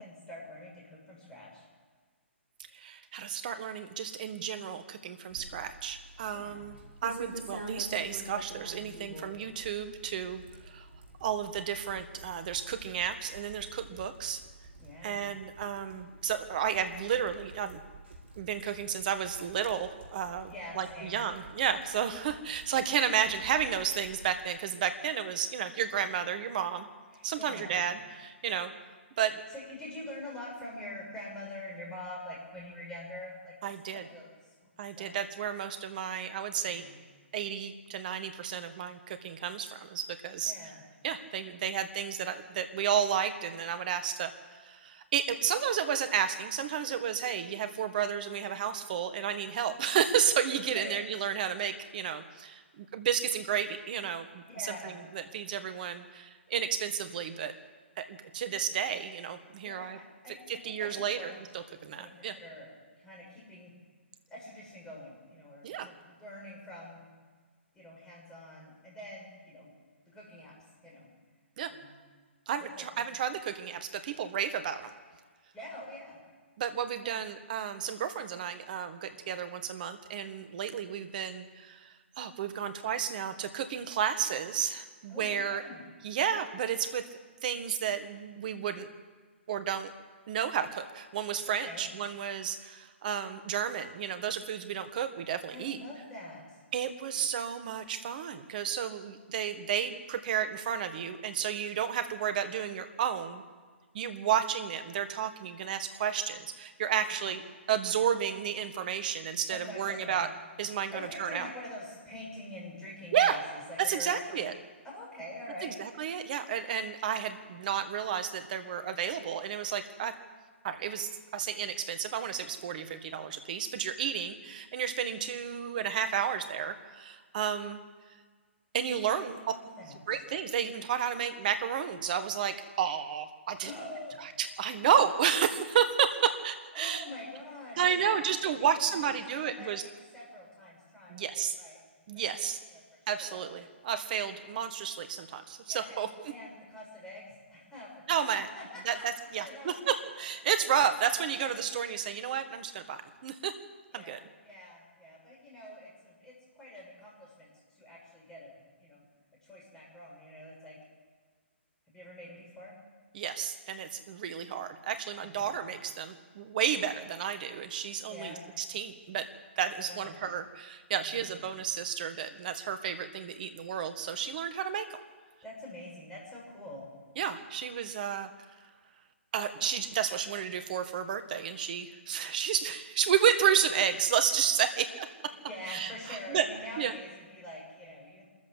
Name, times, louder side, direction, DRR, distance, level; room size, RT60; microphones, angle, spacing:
voice 1, 0.0-1.7 6.3-6.8 14.8-15.4 20.5-21.2 27.1-27.8 29.5-33.7 34.0-34.3 34.9-35.1 36.6-37.0 40.4-40.8 50.7-51.0 54.5-55.0 59.6-61.4 61.9-62.7 63.0-63.7 64.3-67.0 67.7-69.7 70.1-70.5 70.8-71.1 71.7-72.0 72.6-73.1 75.5-76.2 77.0-77.2 85.1-85.8 91.4-91.9 95.5-96.6 107.3-107.4 109.5-110.3 110.8-114.6 114.8-115.7 129.1-130.0 133.5-134.2 136.7-138.2 138.6-141.8 142.1-142.2 142.7-142.8 143.2-143.5 145.6-149.1 149.4-149.8 150.2-150.8 151.5-151.6 153.9-157.5 157.8-158.5 158.8-159.1 159.4-160.8 161.9-162.8 165.2-165.6 168.1-168.5 169.8-170.2 171.0-171.4 175.4-176.9 185.5-188.2, left 1 dB, 10° left, -4 dB, 6.8 m, -45 dB
voice 2, 2.7-6.8 7.0-10.4 10.7-10.9 11.2-14.4 15.0-17.8 18.4-26.9 27.2-28.7 29.2-29.4 33.6-34.0 34.8-36.8 37.3-40.5 41.0-44.3 44.7-54.4 54.8-57.5 58.0-60.0 60.5-61.3 61.8-62.3 65.6-65.9 71.6-71.7 72.5-74.9 76.6-81.9 82.2-85.6 86.0-87.0 87.4-88.9 89.5-89.9 90.3-95.8 96.7-103.4 103.9-107.4 107.7-110.3 110.6-111.5 113.1-113.4 113.8-114.5 115.6-120.1 120.6-127.8 128.7-129.4 130.1-133.7 134.4-137.0 137.8-139.8 141.1-141.5 142.1-142.6 143.1-146.3 148.1-148.5 148.8-153.5 153.9-154.2 163.1-169.3 169.6-175.0 177.2-178.3 179.3-185.1 185.7-186.5 186.8-186.9, right 8 dB, 45° right, 9 dB, 1.6 m, -31 dB
sound 1, 5.3-24.4, right 1 dB, 60° right, 4.0 m, -48 dB
25.0 x 14.0 x 8.2 m, 1.5 s
figure-of-eight pair, 130°, 7 cm